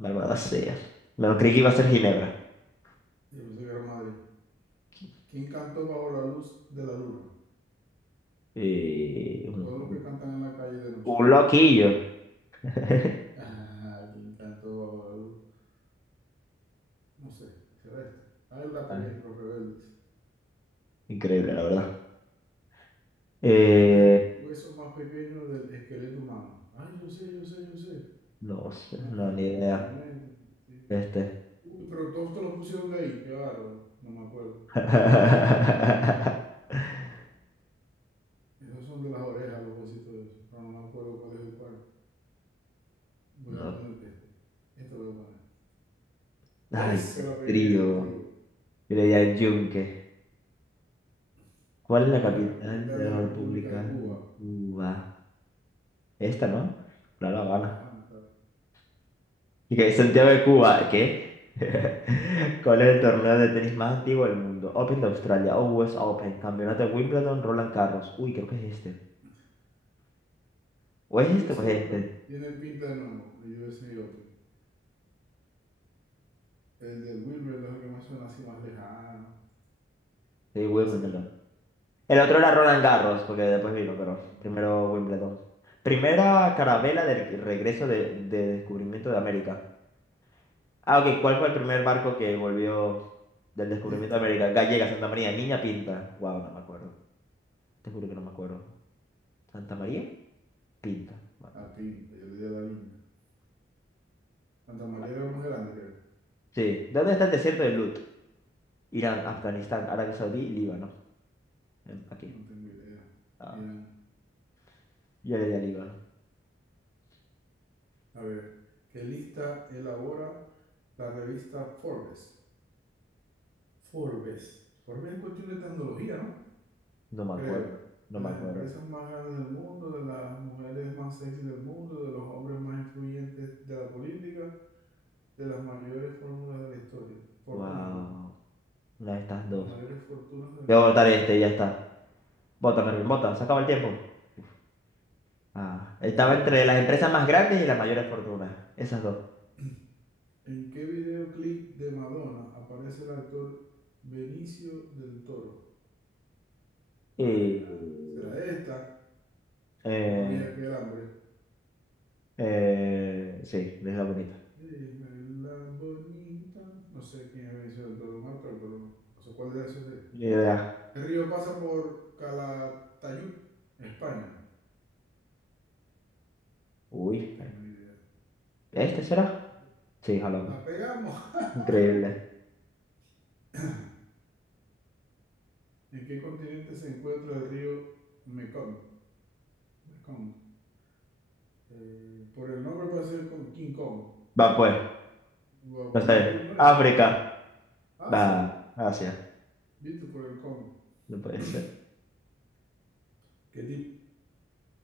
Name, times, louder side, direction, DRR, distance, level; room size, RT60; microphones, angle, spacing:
voice 1, 0.0-0.9 1.2-2.3 5.0-5.1 8.6-9.6 11.1-12.0 12.6-13.1 18.9-19.0 21.1-21.9 23.4-24.2 28.4-29.8 30.9-31.3 34.7-36.4 36.7-37.2 43.5-43.7 46.7-47.0 47.5-48.1 48.9-49.9 51.9-54.1 54.4-55.0 56.2-56.7 57.2-57.7 59.7-61.1 61.6-68.9 71.1-72.0 80.5-81.2 82.1-84.2 84.4-85.4 85.8-89.6 90.9-93.0 93.6-96.9 97.9-98.6 99.5-100.1 100.8-101.0 106.6-107.9 108.9-110.9 111.9-112.0 113.4-113.5 115.2-115.9 127.1-127.6 128.1-128.6 137.5-138.3 139.0-139.7 140.7-141.8 142.6-144.0 145.5-149.2 157.2-158.3 159.8-160.4 162.4-164.3 170.1-170.6 176.9-177.5 178.7-179.3 180.0-180.5 181.7-182.1 194.4-194.8 195.9-196.3 196.6-197.2 198.1-198.5 198.8-199.1 201.1-201.4, left 1 dB, 15° left, 2 dB, 0.3 m, -24 dB
voice 2, 3.3-4.2 5.3-7.3 9.6-11.1 13.3-15.4 17.2-17.5 17.8-18.1 18.5-19.8 23.8-28.0 29.0-30.9 31.6-34.6 38.6-41.8 43.3-44.1 44.8-45.4 46.7-48.3 51.4-51.5 52.1-52.6 52.9-54.2 57.6-58.3 69.2-69.3 71.3-72.0 72.3-74.3 76.8-79.3 80.7-81.3 84.3-84.5 93.9-94.3 101.5-102.9 104.7-105.9 107.5-107.7 112.3-113.1 113.5-113.9 118.1-118.5 118.9-120.4 121.0-122.3 123.9-124.6 124.9-126.3 127.4-127.7 128.1-134.5 135.4-138.1 139.5-141.1 146.2-146.9 149.6-149.8 150.4-153.6 154.0-155.6 157.2-157.8 158.2-158.9 160.0-161.1 164.6-168.9 169.2-170.0 170.9-172.8 173.0-173.3 173.8-174.3 177.1-178.0 180.5-182.0 183.5-183.9 185.9-187.8 188.3-188.9 189.8-190.3 191.7-194.1 195.6-196.7 198.0-198.4 199.8-200.7 201.4-201.7 203.5-203.8, right 1 dB, 50° right, -2 dB, 0.7 m, -38 dB
3.7 x 2.5 x 2.7 m, 0.83 s
head